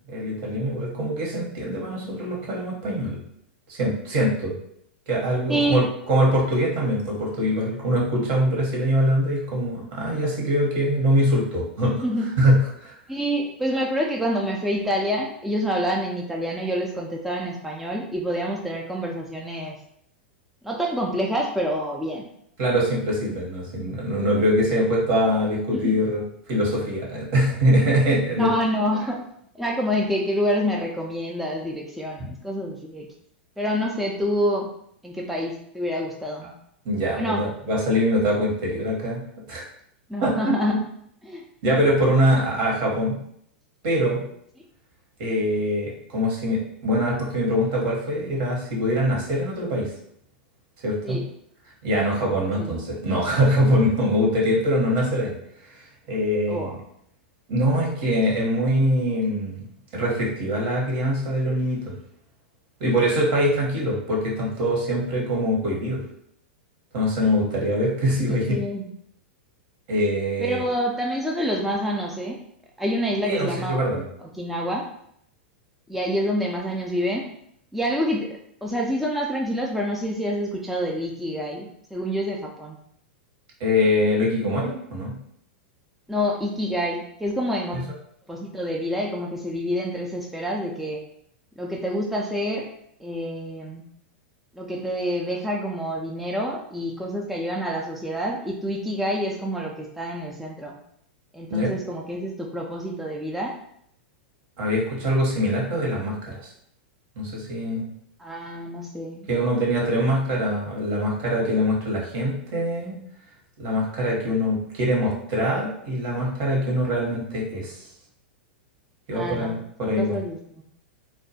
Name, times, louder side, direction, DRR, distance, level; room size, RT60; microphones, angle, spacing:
voice 1, 0.1-3.2 3.7-4.6 5.1-12.0 12.4-12.9 22.6-28.5 32.2-32.3 36.8-39.6 40.2-40.8 41.6-43.2 43.8-44.2 45.2-49.9 50.8-51.2 51.8-55.3 55.7-55.8 56.1-56.7 57.5-59.6 59.9-61.8 62.8-66.0 66.9-68.6 69.9-70.6 73.2-74.0 83.6-85.1 87.7-87.8 101.5-101.7 104.6-106.5 107.2-107.9 109.3-113.0 113.6-117.8 119.1-120.2, equal, 55° right, -3 dB, 0.9 m, -23 dB
voice 2, 5.5-5.8 11.9-12.3 13.1-19.8 20.6-22.3 25.7-26.0 28.4-29.2 29.5-33.1 33.6-34.7 35.0-36.5 37.2-37.4 40.1-40.7 41.2-41.4 51.0-51.2 52.6-52.9 56.5-56.7 68.4-68.9 70.4-72.4 72.8-73.8 74.4-74.9 75.9-77.3 77.7-78.3 78.6-82.8 86.1-87.8 88.3-91.0 91.6-92.6 93.0-93.8 94.6-100.7 101.3-103.5 108.2-109.3 119.1-119.6 119.9-120.6, equal, ahead, -2 dB, 0.3 m, -27 dB
2.2 x 2.1 x 2.7 m, 0.70 s
hypercardioid pair, 105°, 6 cm